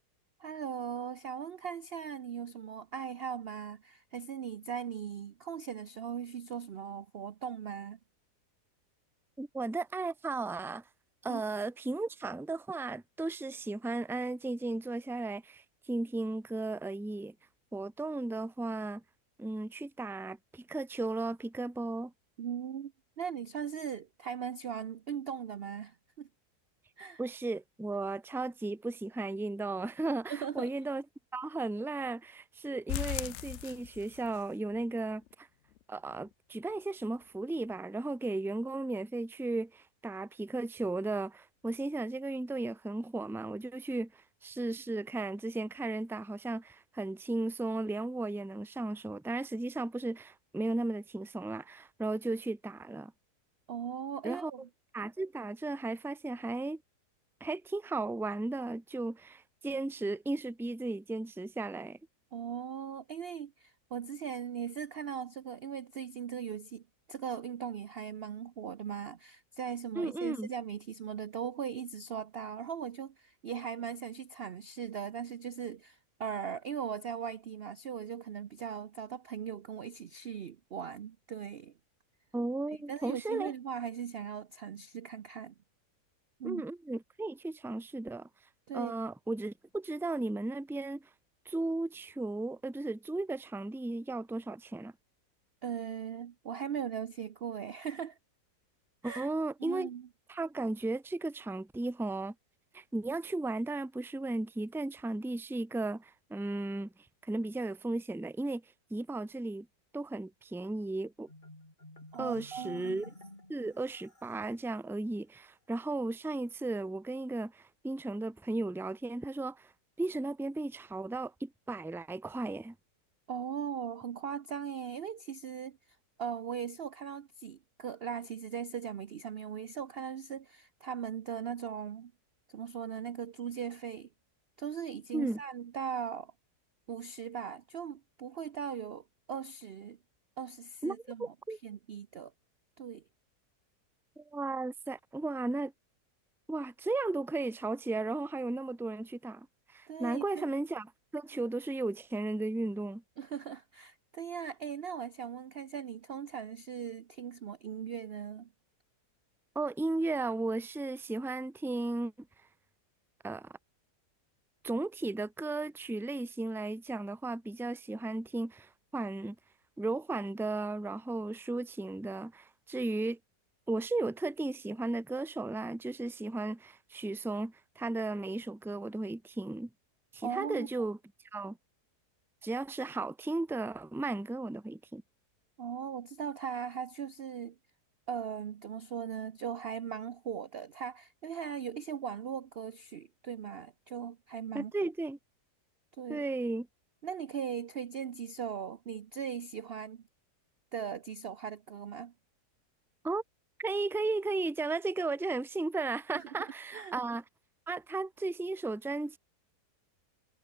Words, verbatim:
Hello，想问看下你有什么爱好吗？还是你在你空闲的时候会去做什么活动吗？我的爱好啊，嗯，呃，平常的话都是喜欢安安静静坐下来听听歌而已。活动的话，嗯，去打皮克球咯，皮克波。嗯，那你算是还蛮喜欢运动的吗？不是，我超级不喜欢运动，我运动细胞很烂，是因为最近学校有那个呃举办一些什么福利吧，然后给员工免费去打匹克球的。我心想这个运动也很火嘛，我就去试试看。之前看人打好像很轻松，连我也能上手，当然实际上不是没有那么的轻松啦，然后就去打了。哦，因然后为我打着打着还发现还还挺好玩的，就坚持，硬是逼自己坚持下来。哦，因为我之前也是看到这个，因为最近这个游戏这个运动也还蛮火的嘛，在什么一些社嗯嗯。交媒体什么的都会一直刷到，然后我就也还蛮想去尝试的，但是就是呃，因为我在外地嘛，所以我就可能比较找到朋友跟我一起去玩，对，哦，对，但是有同事嘞？机会的话，还是想要尝试看看，嗯嗯，嗯，可以去尝试的。对。呃，我只是不知道你们那边租球，呃，不是租一个场地要多少钱啊？呃，我还没有了解过诶，哦，因为嗯。他感觉这个场地吼，你要去玩当然不是问题，但场地是一个嗯，可能比较有风险的，因为怡保这里都很便宜，我二哦，十四、二十八这样而已。然后上一次我跟一个槟城的朋友聊天，他说槟城那边被炒到一百来块耶。哦，很夸张耶！因为其实，呃，我也是有看到几个啦。其实，在社交媒体上面，我也是有看到，就是他们的那种怎么说呢？那个租借费都是已经嗯。上到五十吧，就不会到有二十二十四这么便宜的。对，哇塞，哇，那哇这样都可以吵起来，然后还有那么多人去打，难对，就 怪他们讲篮球都是有钱人的运动。对呀。诶，那我想问看一下，你通常是听什么音乐呢？哦，音乐啊，我是喜欢听，呃，总体的歌曲类型来讲的话，比较喜欢听缓柔缓的，然后抒情的。至于我是有特定喜欢的歌手啦，就是喜欢许嵩，他的每一首歌我都会听，其他的哦。就比较，只要是好听的慢歌我都会听。哦，我知道他，他就是，嗯、怎么说呢，就还蛮火的。他因为他有一些网络歌曲，对吗？就还啊，蛮火。对对对，对。那你可以推荐几首你最喜欢的几首他的歌吗？哦，可以可以可以，讲到这个我就很兴奋啊！哈哈啊，他他最新一首专辑。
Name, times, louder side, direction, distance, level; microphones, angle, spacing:
voice 1, 0.4-8.0 11.3-11.4 22.4-26.3 27.0-27.2 30.3-30.7 53.7-54.6 62.3-66.8 67.1-81.7 82.9-85.5 86.4-86.6 88.7-88.9 95.6-98.2 99.0-99.3 99.6-100.1 112.1-113.0 123.3-125.8 126.2-132.1 132.5-134.1 134.6-136.3 136.9-140.0 140.4-141.3 141.6-142.3 142.8-143.0 149.9-150.4 153.2-158.5 180.2-180.7 185.6-187.6 188.1-194.7 196.0-196.2 197.0-200.0 200.7-202.1 206.1-206.3 206.7-207.0, right 8 dB, 55° right, 0.7 m, -39 dB
voice 2, 9.4-10.8 11.2-17.3 17.7-19.0 19.4-22.1 27.2-31.0 31.3-35.5 35.9-53.1 54.2-54.5 54.9-56.8 57.4-62.0 69.9-70.5 82.3-83.5 86.4-88.3 88.7-91.0 91.4-94.9 99.0-99.9 100.3-102.3 102.7-106.9 107.2-108.6 108.9-109.7 109.9-111.3 112.2-113.0 113.5-119.7 120.0-122.7 135.1-135.4 140.8-141.6 144.2-145.7 146.5-153.0 159.5-162.1 163.2-163.5 164.6-169.4 169.8-173.2 173.7-179.7 180.1-181.0 181.3-181.6 182.4-185.0 194.5-195.2 196.1-196.7 203.0-203.2 203.6-207.2 207.7-209.2, right 2 dB, ahead, 0.8 m, -35 dB
sound 1, 32.9-34.4 34.7-34.8 35.3-35.4 35.8-35.9, left 14 dB, 75° left, 0.6 m, -37 dB
Marimba xylophone, 111.3-114.6, left 1 dB, 30° left, 6.1 m, -52 dB
omnidirectional pair, 1.7 m